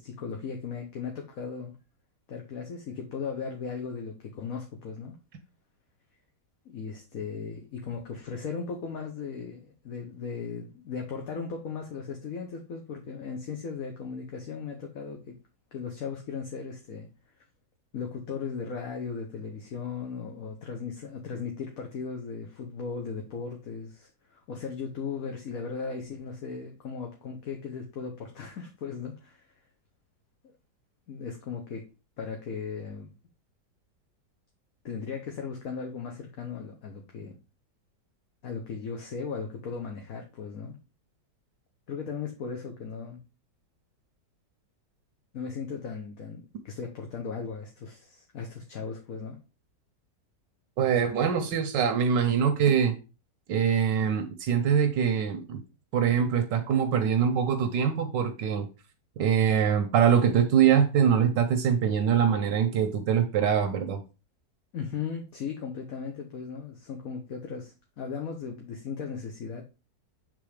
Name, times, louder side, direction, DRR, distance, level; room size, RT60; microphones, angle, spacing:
voice 1, 0.0-1.7 2.3-5.2 6.6-15.4 15.7-17.1 17.9-29.5 31.1-31.8 32.2-33.1 34.8-37.3 38.4-40.8 41.9-43.2 45.3-49.4 64.7-69.6, left 5 dB, 55° left, 2 dB, 1.4 m, -37 dB
voice 2, 50.8-52.9 53.5-55.6 55.9-58.7 59.2-64.0, right 8 dB, 85° right, 6 dB, 1.5 m, -23 dB
7.8 x 3.7 x 5.0 m, 0.30 s
omnidirectional pair, 1.9 m